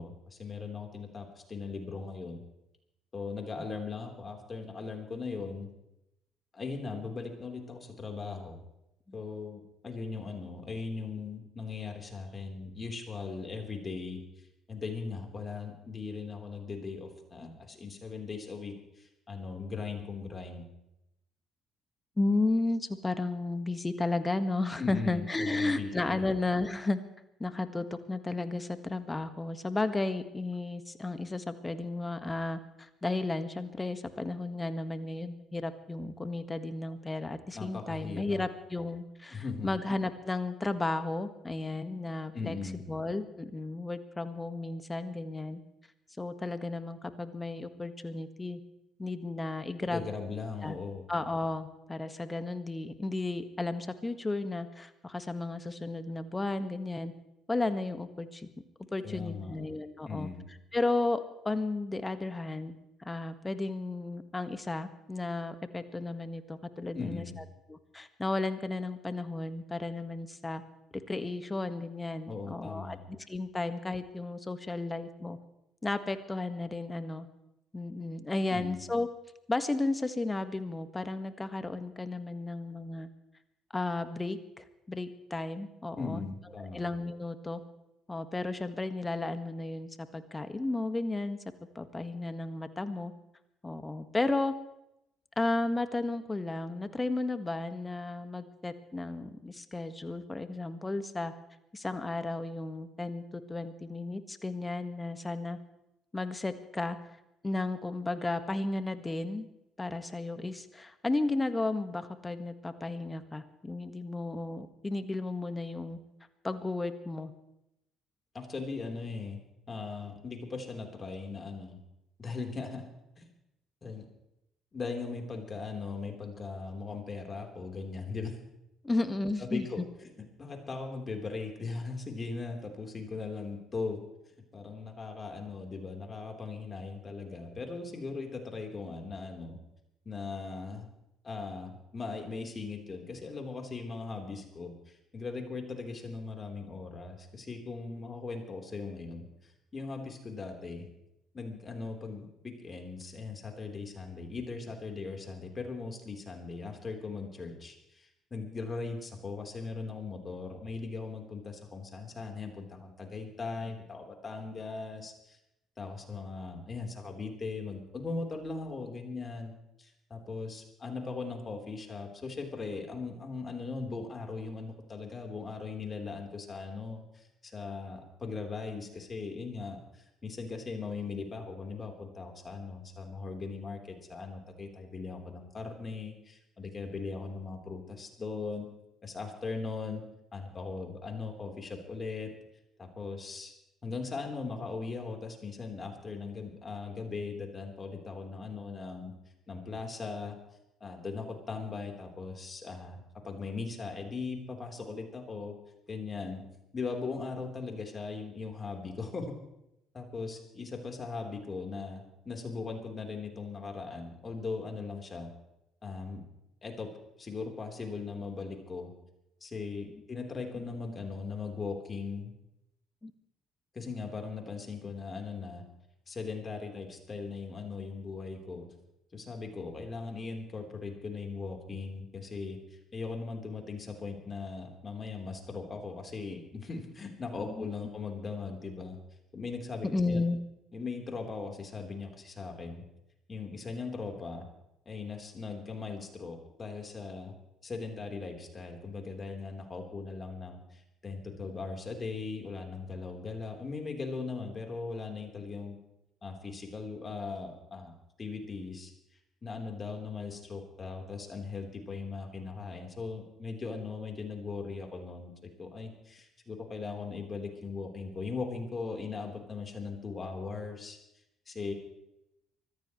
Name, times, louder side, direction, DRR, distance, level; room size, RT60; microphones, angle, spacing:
voice 1, 0.0-2.4 3.1-5.7 6.5-8.6 9.1-20.6 24.8-26.3 37.5-38.5 39.3-39.8 42.3-42.8 49.9-51.1 59.0-59.6 60.1-60.4 66.9-67.4 72.3-73.0 78.5-78.8 86.0-86.8 118.3-119.4 119.7-121.8 122.2-122.9 123.2-123.3 123.8-124.0 124.7-128.3 129.4-130.1 130.4-134.0 134.5-139.6 140.0-140.9 141.2-150.9 151.3-165.4 165.8-169.5 169.8-188.7 189.0-190.0 190.3-192.3 192.8-193.5 193.8-199.1 199.5-200.4 200.8-205.5 205.9-206.4 206.7-209.3 209.9-215.3 215.8-216.2 216.6-216.9 217.2-218.9 219.4-222.3 223.7-225.6 226.1-228.7 229.1-239.0 239.3-240.2 240.7-242.8 243.3-244.5 244.9-247.4 247.6-255.8 256.2-257.9 258.2-258.9 259.4-271.0 271.5-271.7, left 4 dB, 35° left, 2 dB, 3.9 m, -39 dB
voice 2, 22.2-27.0 27.4-45.6 46.2-48.6 49.0-50.0 50.6-50.8 51.1-57.1 57.5-58.5 58.9-60.3 60.7-67.2 67.7-70.6 70.9-75.4 75.8-77.3 77.7-79.1 79.5-83.1 83.7-87.6 88.1-91.4 91.7-93.1 93.6-94.5 95.4-101.3 101.7-105.6 106.1-107.0 107.4-109.5 109.8-116.0 116.4-117.3 128.8-129.8 223.0-223.1 237.4-237.7 239.8-240.4, left 2 dB, 20° left, 10 dB, 1.6 m, -33 dB
24.0 x 15.5 x 3.2 m, 0.85 s
hypercardioid pair, 50°, 0 cm